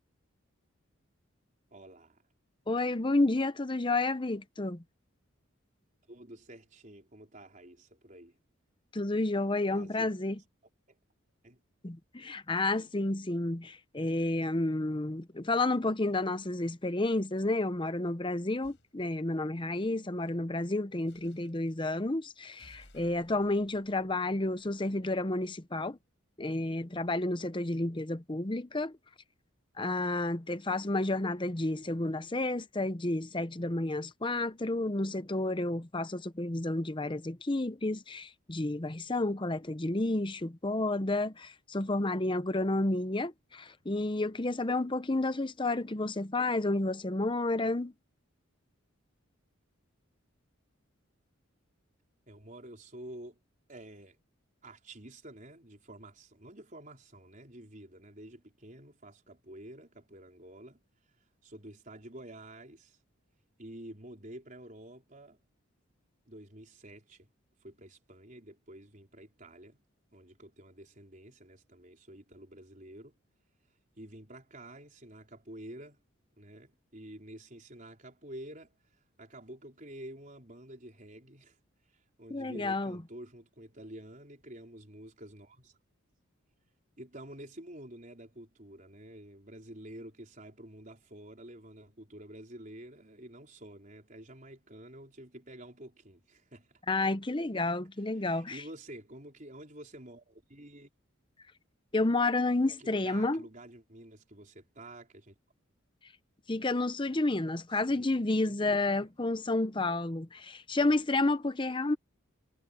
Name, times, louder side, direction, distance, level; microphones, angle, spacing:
voice 1, 1.7-2.2 6.1-8.4 9.7-10.1 10.9-11.0 11.4-11.6 52.3-53.4 53.7-54.2 54.6-60.8 61.4-63.0 63.6-65.4 66.3-67.3 67.6-69.8 70.1-73.2 74.0-76.0 76.4-78.8 79.2-81.6 81.9-85.8 87.0-96.8 98.0-100.9 102.8-105.3 107.7-109.0, right 1 dB, 40° right, 4.8 m, -49 dB
voice 2, 2.7-4.8 8.9-10.4 11.8-26.0 26.4-28.9 29.8-47.9 82.3-83.0 96.9-98.6 101.9-103.4 106.5-112.0, left 2 dB, 25° left, 0.8 m, -31 dB
sound 1, 18.6-18.9 21.1-21.8 22.5-25.1, left 1 dB, 55° left, 6.9 m, -61 dB
head